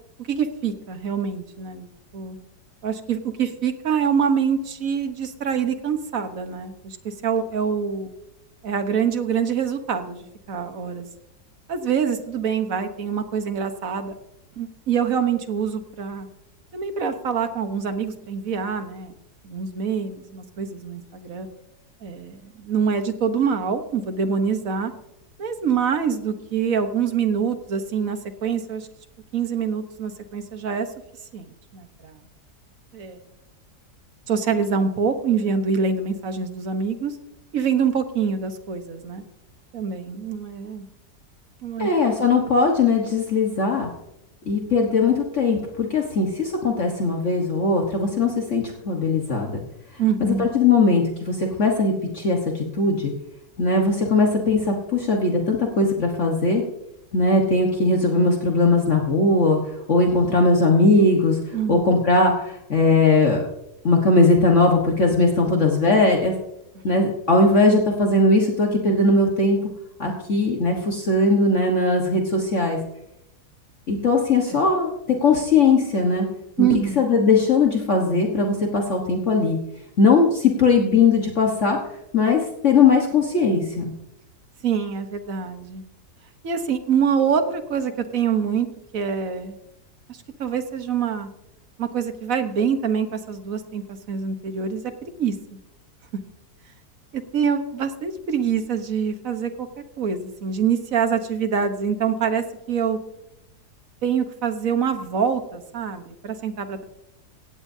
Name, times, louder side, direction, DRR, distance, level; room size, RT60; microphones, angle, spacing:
voice 1, 0.2-1.9 2.1-2.4 2.8-7.0 7.2-8.1 8.6-11.1 11.7-14.1 14.6-16.3 16.7-19.1 19.4-21.5 22.0-24.9 25.4-28.9 29.3-30.9 31.3-32.2 32.9-33.2 34.3-37.2 37.5-39.2 39.7-40.9 41.6-41.9 50.0-50.5 61.5-61.8 74.5-74.6 76.6-77.0 84.6-85.8 86.4-88.7 88.9-89.5 90.1-91.3 91.8-94.8 95.2-95.6 97.1-99.7 100.0-103.0 104.0-106.8, right 7 dB, 60° right, 8 dB, 1.5 m, -25 dB
voice 2, 41.8-43.9 44.5-49.6 50.2-53.1 53.6-56.6 57.1-59.6 59.9-63.4 63.8-66.3 66.8-69.6 70.0-72.8 73.9-74.9 75.2-76.3 76.6-76.7 77.0-79.6 80.0-81.8 82.1-83.9, left 3 dB, 50° left, 0 dB, 1.7 m, -19 dB
17.5 x 15.5 x 2.7 m, 0.87 s
omnidirectional pair, 1.7 m